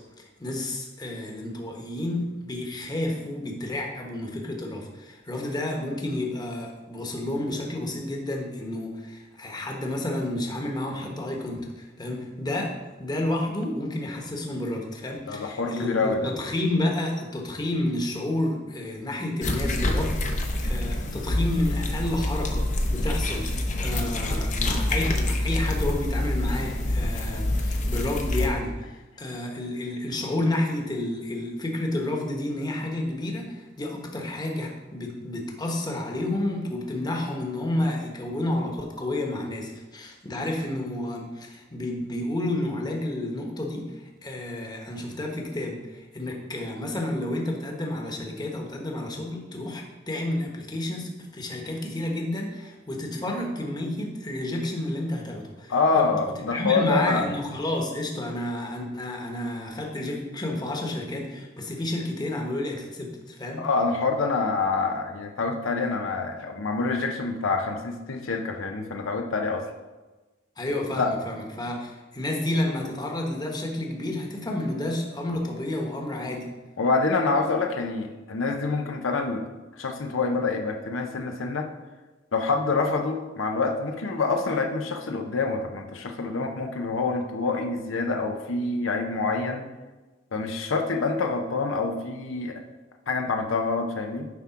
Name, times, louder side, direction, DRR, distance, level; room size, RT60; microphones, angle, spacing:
voice 1, 0.4-12.7 13.0-28.9 29.2-56.1 56.5-63.6 70.6-76.5, left 1 dB, 20° left, 0 dB, 1.2 m, -30 dB
voice 2, 15.3-16.3 55.7-57.2 63.6-69.7 71.0-71.1 76.8-81.7 82.3-89.6 90.3-92.6 93.1-94.3, left 4 dB, 80° left, 4 dB, 0.7 m, -26 dB
sound 1, 19.4-28.5, left 1 dB, 40° left, 0.9 m, -26 dB
9.5 x 3.7 x 5.8 m, 1.2 s
head